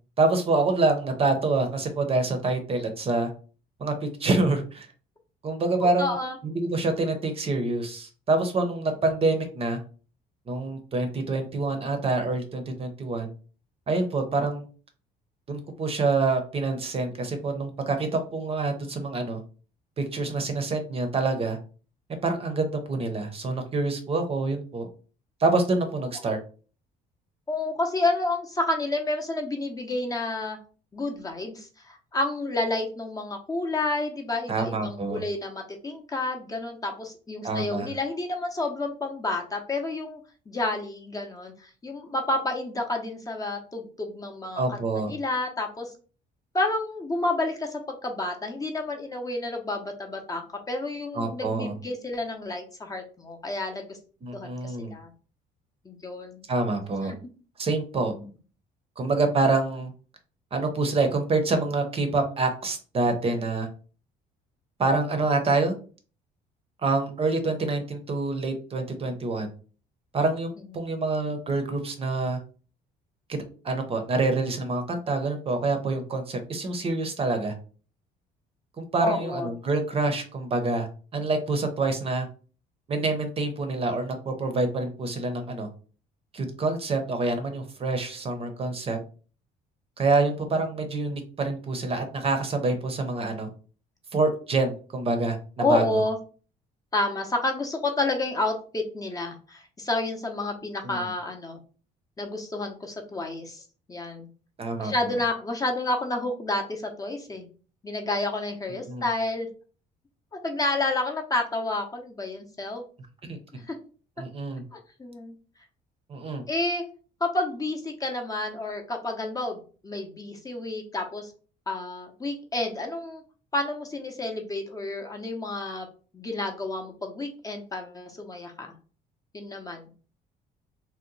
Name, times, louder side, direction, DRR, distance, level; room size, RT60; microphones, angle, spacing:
voice 1, 0.2-3.3 3.8-4.9 5.4-6.1 6.4-9.8 10.5-13.3 13.9-14.7 15.5-19.4 20.0-21.6 22.2-24.9 25.4-26.4 34.5-35.2 37.4-37.9 44.5-45.1 51.1-51.7 54.2-54.9 56.5-57.1 57.6-58.1 59.0-59.9 60.5-63.7 64.8-65.8 66.8-69.5 70.1-72.4 73.3-73.4 73.6-77.5 78.8-82.3 82.9-85.7 86.3-89.0 90.0-93.5 94.1-96.0 100.8-101.1 104.6-105.2 108.9-109.1 113.3-113.4 114.2-114.6 116.1-116.4, right 3 dB, 35° right, 6 dB, 0.7 m, -26 dB
voice 2, 6.0-6.4 27.5-30.6 30.9-40.2 40.5-45.9 46.5-54.0 54.3-55.1 55.8-56.4 58.2-58.3 79.0-79.5 95.6-96.2 96.9-101.6 102.2-104.3 104.8-107.5 107.8-109.5 110.4-112.8 113.5-113.7 114.7-115.3 116.5-116.8 117.2-121.3 121.7-123.2 123.5-125.9 126.1-128.7 129.3-129.9, left 2 dB, 20° left, 2 dB, 0.7 m, -30 dB
2.8 x 2.1 x 3.8 m, 0.38 s
cardioid pair, 110°, 17 cm